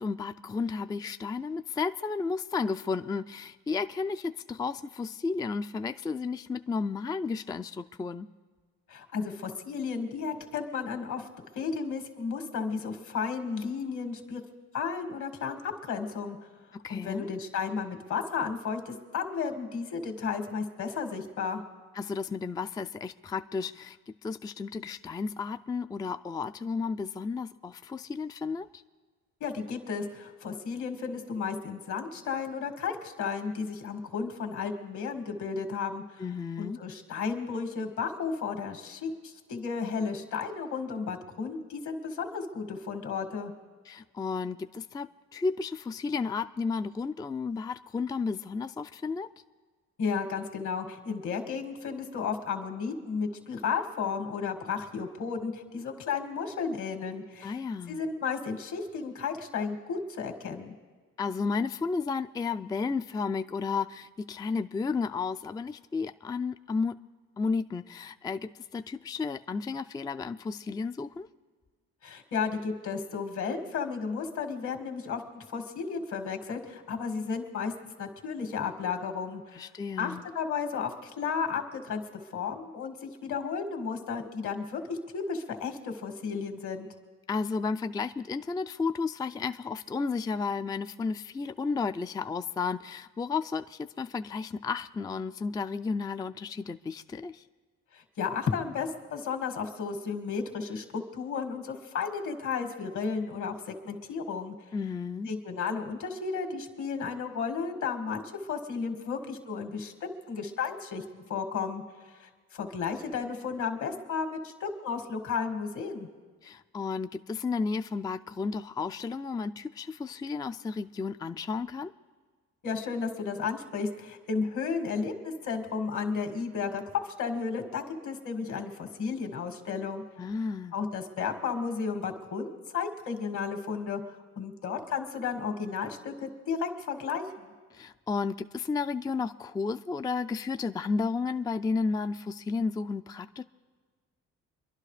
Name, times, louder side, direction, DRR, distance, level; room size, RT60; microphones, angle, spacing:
voice 1, 0.0-8.3 16.8-17.3 21.9-24.0 24.2-28.7 36.2-36.8 43.9-49.3 57.4-58.0 61.2-67.0 67.4-71.3 79.5-80.2 87.3-97.4 104.7-105.3 116.4-121.9 130.2-130.8 137.7-143.4, left 4 dB, 15° left, 9 dB, 0.3 m, -33 dB
voice 2, 8.9-11.3 11.6-14.4 14.7-16.4 16.9-21.6 29.4-36.2 36.6-43.5 50.0-57.6 57.9-60.7 72.0-77.7 78.0-79.7 80.0-82.0 82.3-86.9 97.9-104.5 105.3-108.2 108.5-116.1 122.6-130.0 130.7-134.0 134.4-137.5, left 5 dB, 75° left, 4 dB, 2.1 m, -33 dB
26.5 x 11.5 x 3.3 m, 1.5 s
cardioid pair, 90°, 30 cm